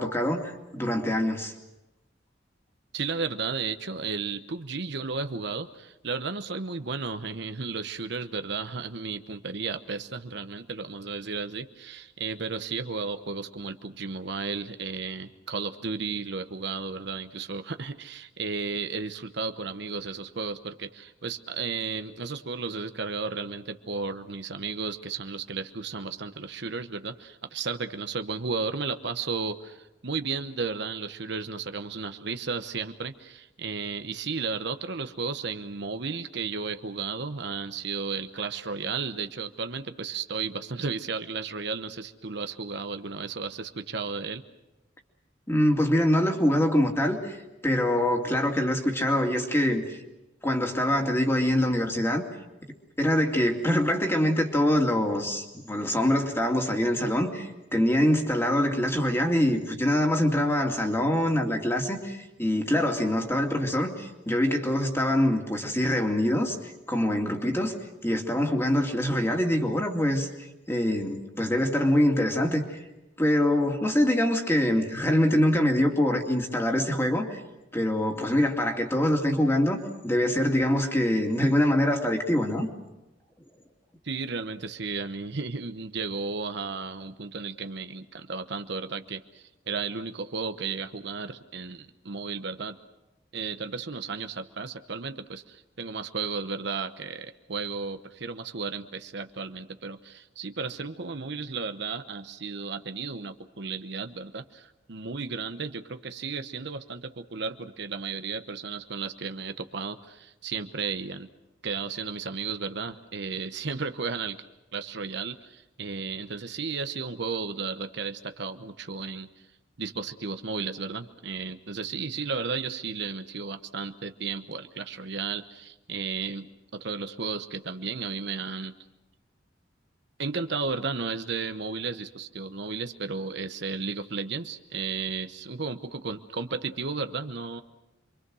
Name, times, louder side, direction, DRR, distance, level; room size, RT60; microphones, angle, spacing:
voice 1, 0.0-1.5 45.5-47.4 47.6-50.0 50.4-52.2 53.0-67.7 68.0-70.3 70.7-72.8 73.2-77.4 77.7-82.7, left 1 dB, 15° left, 2 dB, 2.5 m, -24 dB
voice 2, 2.9-44.4 84.0-92.8 93.3-111.3 111.6-114.4 114.7-119.3 119.8-128.7 130.2-137.6, right 4 dB, 70° right, 9 dB, 1.0 m, -34 dB
27.5 x 24.0 x 6.3 m, 1.0 s
head